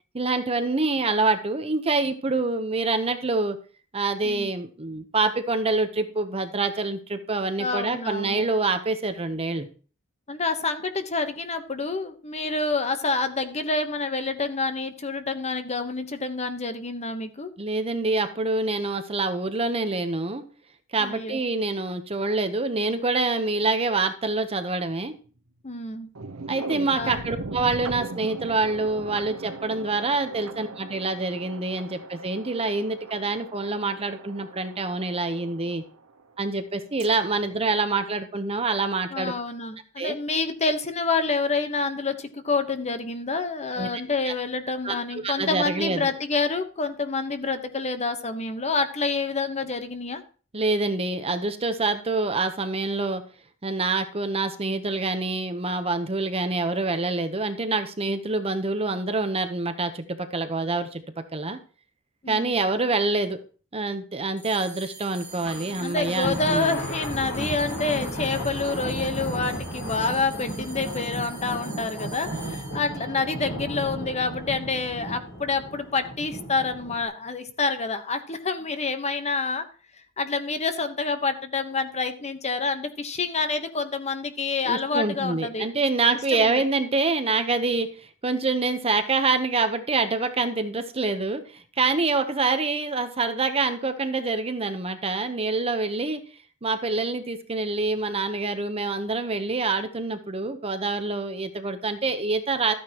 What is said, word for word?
ఇలాంటివన్నీ అలవాటు. ఇంకా ఇప్పుడు మీరన్నట్లు అది హ్మ్. హ్మ్, పాపికొండలు ట్రిప్పు, భద్రాచలం ట్రిప్ అవన్నీ కూడా అవునవును. కొన్నేళ్ళు ఆపేశారు రెండు ఏళ్ళు. అంటే ఆ సంఘటన జరిగినప్పుడు మీరు అస ఆ దగ్గరలో ఏమైనా వెళ్ళటం గాని, చూడటం గాని, గమనించటం గాని జరిగిందా మీకు? లేదండి. అప్పుడు నేను అసలు ఆ ఊర్లోనే లేను. అయ్యో! కాబట్టి నేను చూడలేదు. నేను కూడా మీలాగే వార్తల్లో చదవడమే. హ్మ్. అయితే ఆ! మాకక్కడ ఉన్నవాళ్ళు, నా స్నేహితుల వాళ్ళు, వాళ్ళు చెప్పడం ద్వారా తెలుసనమాట. ఇలా జరిగింది అని చెప్పేసి. ఏంటి ఇలా అయిందట కదా! అని ఫోన్‌లో మాట్లాడుకుంటున్నప్పుడంటే, అవును ఇలా అయ్యింది అని చెప్పేసి, ఇలా మనిద్దరం ఎలా మాట్లాడుకుంటున్నామో అలా మాట్లాడుకున్నాం అవును. అంతే. అదే మీకు తెలిసిన వాళ్ళెవరైనా అందులో చిక్కుకోవటం జరిగిందా? ఆహ్, అంటే లేదండి. వెళ్ళటం గాని, అంతవరకు అలా కొంతమంది జరగలేదు. బ్రతికారు, కొంతమంది బ్రతకలేదు ఆ సమయంలో. అట్లా ఏ విధంగా జరిగినియా? లేదండి. అదృష్టవశాత్తు ఆ సమయంలో నాకు, నా స్నేహితులు గాని, మా బంధువులు గాని ఎవరు వెళ్ళలేదు. అంటే నాకు స్నేహితులు, బంధువులు అందరూ ఉన్నారనమాట ఆ చుట్టుపక్కల, గోదావరి చుట్టుపక్కల. కానీ హ్మ్. ఎవరు వెళ్ళలేదు. అంతే అంతే అదృష్టం అనుకోవాలి. అంటే హమ్మయ్య! అనుకున్నాను. గోదావరి నది అంటే చేపలు, రొయ్యలు వాటికి బాగా పెట్టిందే పేరు అంటా ఉంటారు గదా! అట్లా నది దగ్గరలో ఉంది గాబట్టి అంటే అప్పుడప్పుడు పట్టి ఇస్తారనమా అది ఇస్తారు గదా! అట్లా మీరేమైనా అట్లా మీరే సొంతగా పట్టడం గాని ప్రయత్నించారా? అంటే ఫిషింగ్ అనేది కొంతమందికి ఇష్టం అలవాటుగా ఉంటుంది. ఉంటది. అంటే ఇష్ నాకు ఇష్టం ఉంటది. ఏమైందంటే, నాకది కొంచెం నేను శాకాహారిని కాబట్టి అటుపక్క అంత ఇంట్రెస్ట్ లేదు. కానీ ఒకసారి స సరదాగా అనుకోకుండా జరిగిందనమాట. నీళ్ళలో వెళ్ళి మా పిల్లల్ని తీసుకొనెళ్ళి, మా నాన్నగారు మేమందరం వెళ్ళి ఆడుతున్నప్పుడు గోదావరిలో ఈత కొడుతూ అంటే ఈత రా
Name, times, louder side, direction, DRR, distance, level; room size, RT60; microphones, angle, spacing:
voice 1, 0.1-3.6 3.9-9.7 17.6-20.4 20.9-25.1 26.5-35.8 36.4-39.3 40.0-40.1 43.8-43.9 44.2-44.3 44.8-46.1 50.5-53.2 53.6-61.0 61.3-61.6 62.3-63.4 63.7-66.8 84.7-87.9 88.2-96.2 96.6-102.7, right 3 dB, 30° right, 8 dB, 0.9 m, -26 dB
voice 2, 7.6-8.4 10.3-17.5 21.0-21.4 25.6-26.1 26.9-27.2 39.1-50.2 62.2-62.6 65.8-79.7 80.2-85.7 86.3-86.5, left 3 dB, 30° left, 9 dB, 1.1 m, -28 dB
sound 1, 26.1-36.2 36.7-37.6, right 3 dB, 75° right, 0.9 m, -39 dB
sound 2, 64.4-75.0, right 3 dB, 10° right, 2.9 m, -46 dB
Thunder, 65.3-77.1, equal, 55° left, 5.5 m, -34 dB
13.5 x 9.4 x 3.0 m, 0.39 s
head